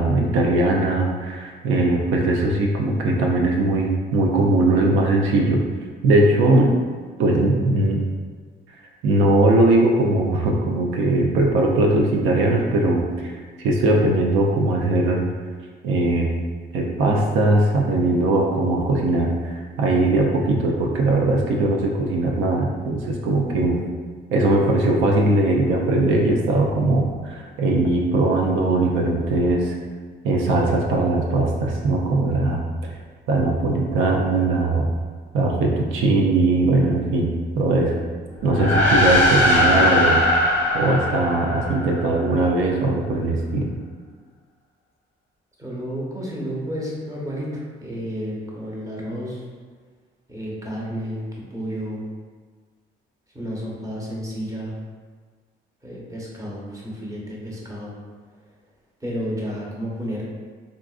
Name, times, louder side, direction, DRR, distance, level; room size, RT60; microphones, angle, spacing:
voice 1, 0.0-5.6 6.0-6.8 7.2-8.0 9.0-15.3 15.8-16.3 16.7-23.8 24.3-29.7 30.2-32.6 33.3-34.9 35.3-37.3 37.6-38.0 38.4-40.2 40.7-43.6, right 2 dB, 90° right, 0 dB, 0.4 m, -20 dB
sound 1, 38.5-42.2, left 1 dB, 10° left, 0.9 m, -19 dB
voice 2, 45.6-49.4 50.3-52.0 53.3-54.7 55.8-58.0 59.0-60.2, equal, 15° right, -5 dB, 0.9 m, -31 dB
3.7 x 2.4 x 2.4 m, 1.5 s
cardioid pair, 90°, 20 cm